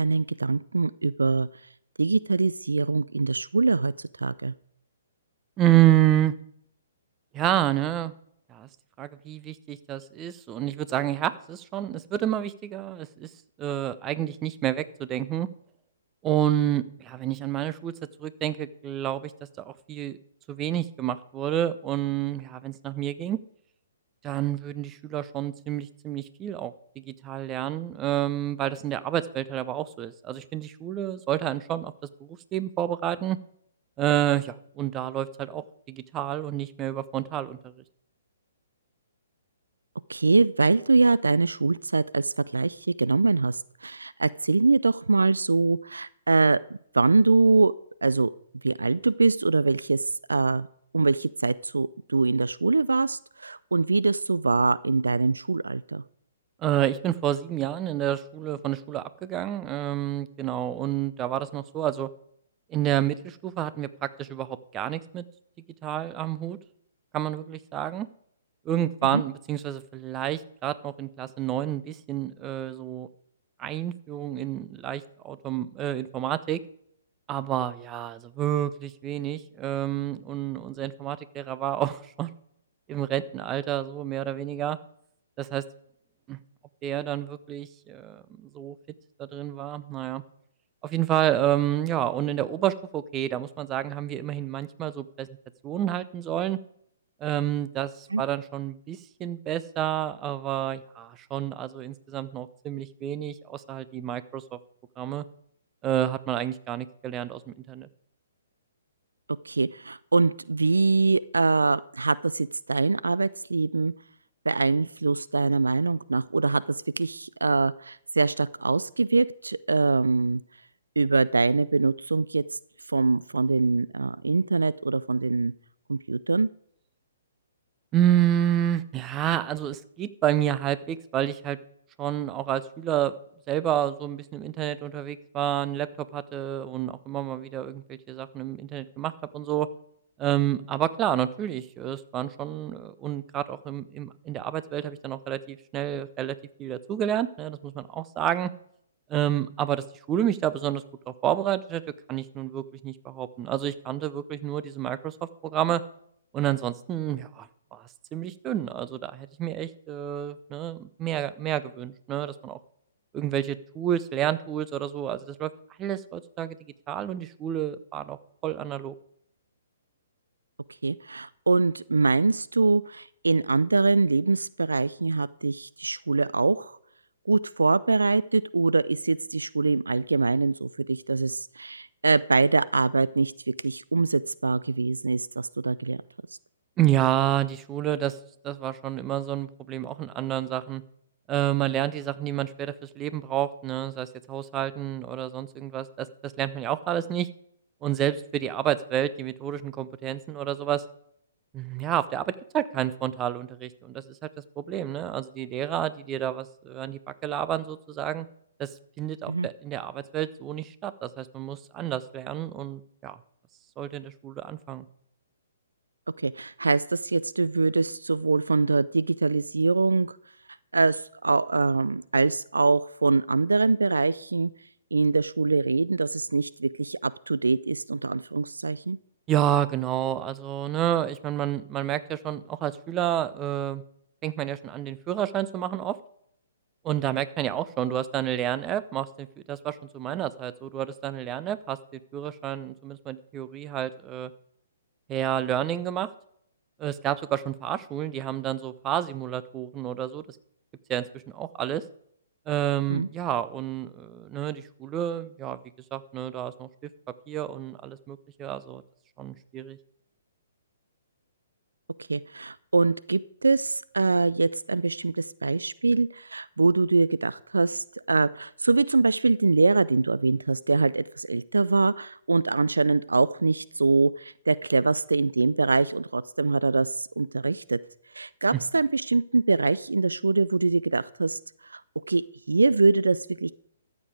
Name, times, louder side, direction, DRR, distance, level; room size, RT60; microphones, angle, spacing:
voice 1, 0.0-1.5 2.0-3.9 4.2-4.5 40.1-46.6 46.9-47.7 48.0-48.3 48.6-50.0 50.3-50.7 50.9-56.0 69.1-69.2 98.1-98.2 109.5-113.9 114.5-116.6 117.0-120.4 121.0-122.4 122.9-125.5 125.9-126.5 170.8-176.7 177.3-183.3 183.6-186.0 209.3-209.5 216.2-220.1 220.7-224.5 224.9-229.0 252.9-253.1 262.1-277.8 278.2-281.4 281.7-281.8 282.1-282.2 282.5-283.5, right 3 dB, 80° right, 19 dB, 0.3 m, -23 dB
voice 2, 5.6-6.3 7.3-8.1 8.5-8.7 9.0-13.3 13.6-15.5 16.2-17.9 18.2-19.3 19.6-20.2 20.5-23.4 24.2-31.9 32.2-33.4 34.0-37.7 56.6-62.1 62.7-65.2 65.8-66.6 67.1-68.1 68.7-73.1 73.6-76.6 77.3-82.3 82.9-84.8 85.4-85.6 86.3-86.4 86.8-88.8 89.2-90.2 90.8-95.3 95.6-96.6 97.2-104.6 105.0-105.2 105.8-107.9 127.9-131.6 132.0-133.1 133.5-139.7 140.2-148.5 149.1-151.8 152.1-155.2 155.4-155.8 156.3-157.8 158.1-162.6 163.1-165.5 165.8-166.6 166.9-168.2 168.4-168.9 186.8-188.2 188.4-190.8 191.3-197.3 197.8-200.8 201.5-204.3 204.6-208.3 208.6-208.7 209.0-213.2 213.8-214.9 229.3-233.8 234.2-236.0 236.8-244.3 245.1-246.1 246.8-250.4 250.9-251.1 251.3-251.8 252.5-255.6 255.9-256.7 257.3-258.8 259.2-259.8 278.5-278.6, right 12 dB, 20° right, 15 dB, 0.6 m, -29 dB
13.5 x 7.4 x 4.8 m, 0.69 s
figure-of-eight pair, 130°, 0 cm